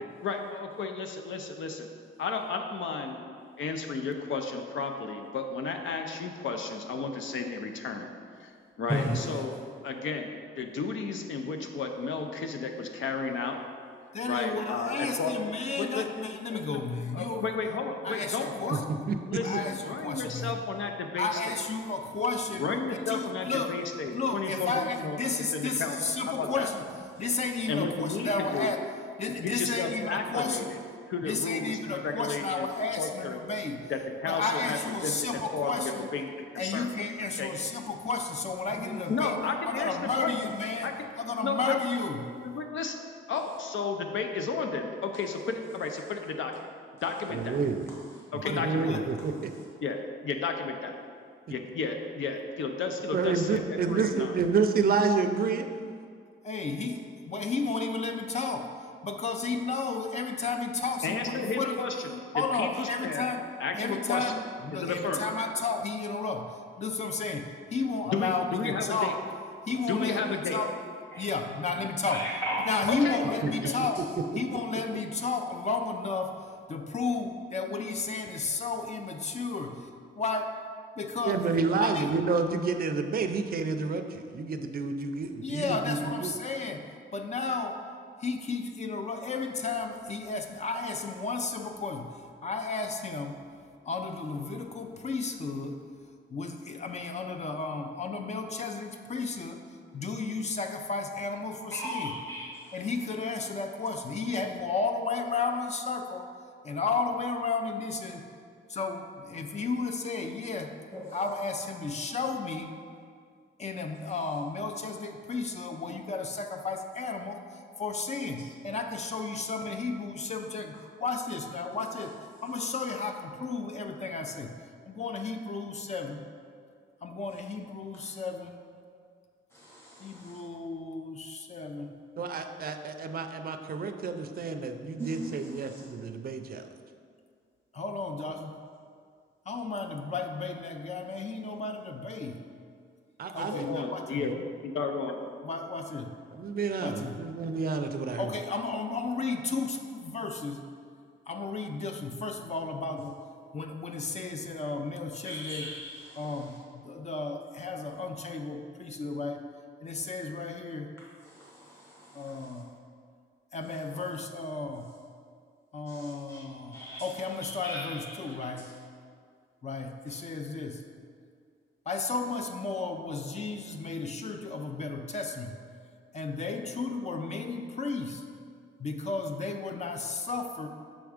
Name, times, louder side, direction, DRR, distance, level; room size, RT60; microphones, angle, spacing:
voice 1, 0.2-1.9 2.2-3.2 3.6-8.1 8.4-8.5 8.8-9.5 9.8-13.6 14.3-15.3 15.8-16.1 16.5-16.8 17.1-18.8 19.3-21.6 22.5-25.2 25.5-26.0 26.4-26.7 27.7-28.7 29.4-30.8 31.1-32.7 33.0-33.4 33.9-36.3 36.6-36.9 37.2-37.5 39.1-40.3 40.8-40.9 41.4-41.8 42.4-43.0 43.3-46.7 47.0-47.6 48.3-49.0 49.8-51.0 51.5-54.3 61.0-63.3 63.6-64.3 64.7-65.3 68.1-69.1 69.9-70.6 72.9-73.3 73.6-73.7 143.5-145.2, left 5 dB, 80° left, 5 dB, 0.5 m, -33 dB
voice 2, 14.1-17.5 18.0-18.8 19.4-20.6 21.2-22.7 23.1-23.8 24.1-26.8 27.2-28.8 29.2-30.7 31.2-33.9 34.2-36.1 36.6-40.9 41.2-42.3 48.4-49.0 56.4-58.7 59.0-61.9 62.3-63.5 63.8-64.4 64.6-69.2 69.7-70.8 71.2-72.3 72.6-74.1 74.4-76.4 76.7-79.9 80.2-80.5 81.0-81.4 81.8-82.1 85.4-86.9 87.1-87.8 88.2-93.4 93.9-95.8 96.3-99.6 99.9-102.1 102.7-106.3 106.6-108.2 108.7-110.7 111.1-112.7 113.6-117.4 117.8-120.7 121.0-122.2 122.4-124.5 124.9-126.2 127.0-128.6 130.0-132.0 137.7-138.6 139.5-142.4 143.3-144.3 145.4-146.1 146.8-147.2 148.2-150.6 151.3-153.2 153.5-155.7 156.1-159.4 159.8-160.9 162.1-162.7 163.5-164.9 165.7-168.7 169.6-170.8 171.9-175.6 176.1-178.2 178.8-180.7, left 4 dB, 35° left, 5 dB, 0.4 m, -33 dB
voice 3, 47.3-47.9 48.3-49.5 53.1-55.7 73.4-73.5 81.2-86.3 132.2-136.6 143.2-143.9 144.2-144.3 146.4-148.3, right 4 dB, 50° right, 7 dB, 0.4 m, -29 dB
voice 4, 72.1-72.6 101.7-102.8 110.9-111.0 129.5-130.4 135.0-135.3 135.7-135.8 143.3-143.5 155.2-156.2 161.3-162.5 165.9-166.4 166.7-167.0 167.6-167.8 168.2-168.3, equal, 15° left, -7 dB, 1.3 m, -36 dB
6.2 x 3.5 x 4.9 m, 2.1 s
wide cardioid pair, 140°, 19 cm